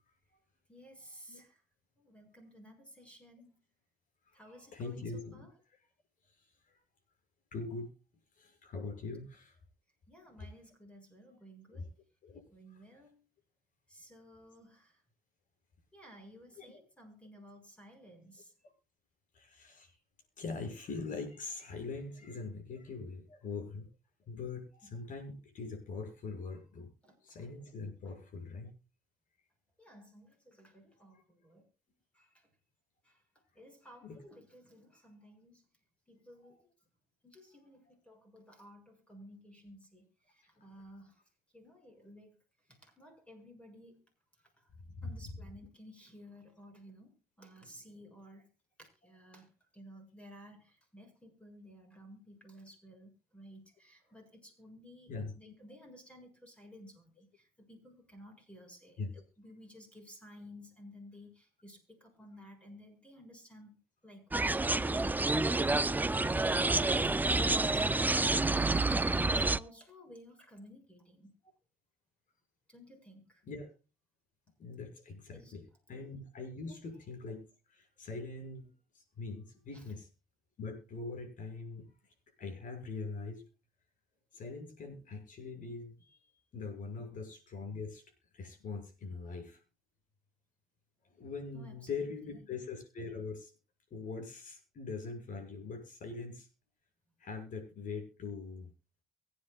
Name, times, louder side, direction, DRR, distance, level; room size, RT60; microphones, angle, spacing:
voice 1, 0.7-1.6 2.0-3.6 4.3-5.5 10.1-11.9 12.5-13.2 13.9-15.0 15.9-18.5 24.8-25.0 27.0-27.5 29.8-31.7 32.1-32.5 33.0-33.2 33.5-35.7 36.1-36.7 37.2-41.2 41.5-42.4 42.7-44.0 44.4-44.7 45.0-48.5 48.8-63.8 64.0-71.3 72.7-73.4 75.3-75.6 76.7-76.8 79.7-79.9 86.9-87.1 91.5-92.5, equal, 5° left, 3 dB, 6.9 m, -55 dB
voice 2, 4.4-5.5 7.5-7.9 8.4-9.5 11.7-11.8 12.2-12.4 16.6-16.7 19.3-19.9 20.4-23.9 24.3-26.9 27.2-28.7 31.1-31.2 34.0-34.2 44.8-45.1 55.1-55.5 59.0-59.1 73.4-73.7 74.6-75.6 75.9-78.7 78.9-80.1 80.6-81.8 82.4-83.4 84.3-86.2 86.5-88.0 88.3-89.6 91.2-93.5 93.9-96.5 97.2-98.7, left 4 dB, 50° left, 5 dB, 6.8 m, -42 dB
sound 1, 64.3-69.6, right 2 dB, 10° right, 0.6 m, -28 dB
24.0 x 9.9 x 2.4 m, 0.31 s
cardioid pair, 110°, 17 cm